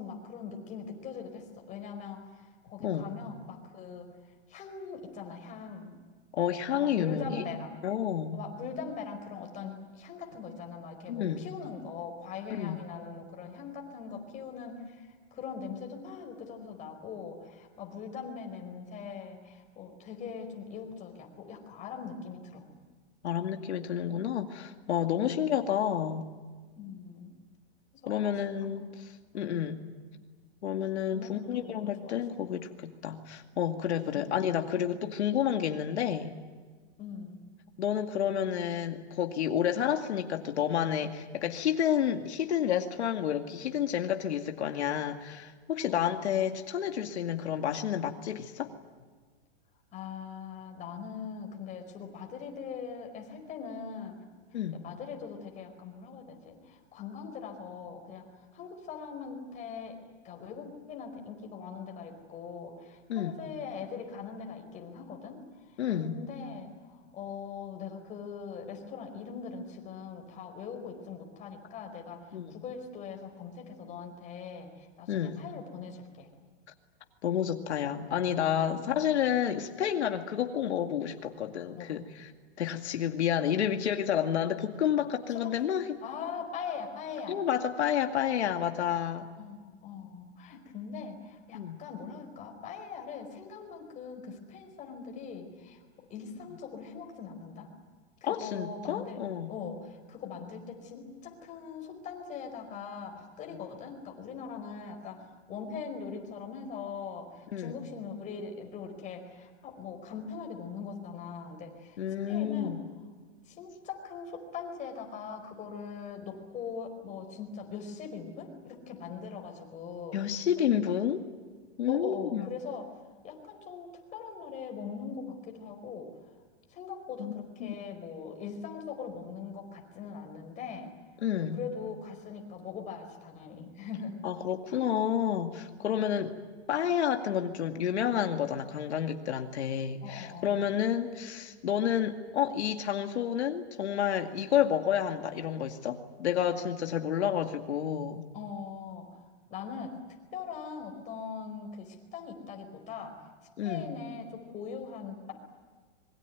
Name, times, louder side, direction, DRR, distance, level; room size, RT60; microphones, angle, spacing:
voice 1, 0.0-4.1 4.5-5.9 6.7-7.8 8.3-22.7 25.2-25.4 26.8-27.3 28.0-28.3 29.3-29.7 31.1-32.2 34.1-34.3 37.0-37.4 45.8-46.3 49.9-54.2 54.5-58.3 58.5-60.0 60.2-76.3 78.7-78.8 81.7-81.9 85.3-85.6 86.0-87.4 89.4-97.7 98.2-99.2 99.5-112.0 112.3-112.8 113.4-120.2 120.6-120.9 121.9-122.9 123.2-126.3 126.7-130.9 131.3-134.2 134.7-135.0 135.8-136.0 140.0-140.6 148.3-149.9 150.3-153.3 153.6-155.3, left 6 dB, 20° left, 3 dB, 4.9 m, -41 dB
voice 2, 6.3-7.4 7.8-8.4 11.1-11.4 12.5-12.8 23.2-26.3 28.1-29.1 29.3-29.8 30.6-36.3 37.8-48.7 54.5-54.8 63.1-63.4 65.8-66.1 72.3-72.6 75.1-75.4 77.2-82.3 82.6-85.9 87.3-89.3 91.5-91.8 98.2-99.5 107.5-107.8 112.0-112.8 120.1-121.2 121.8-122.5 127.2-127.7 131.2-131.6 134.2-136.3 136.7-148.2 153.6-153.9, left 9 dB, 85° left, 5 dB, 2.3 m, -30 dB
26.0 x 23.0 x 9.5 m, 1.5 s
supercardioid pair, 155°, 33 cm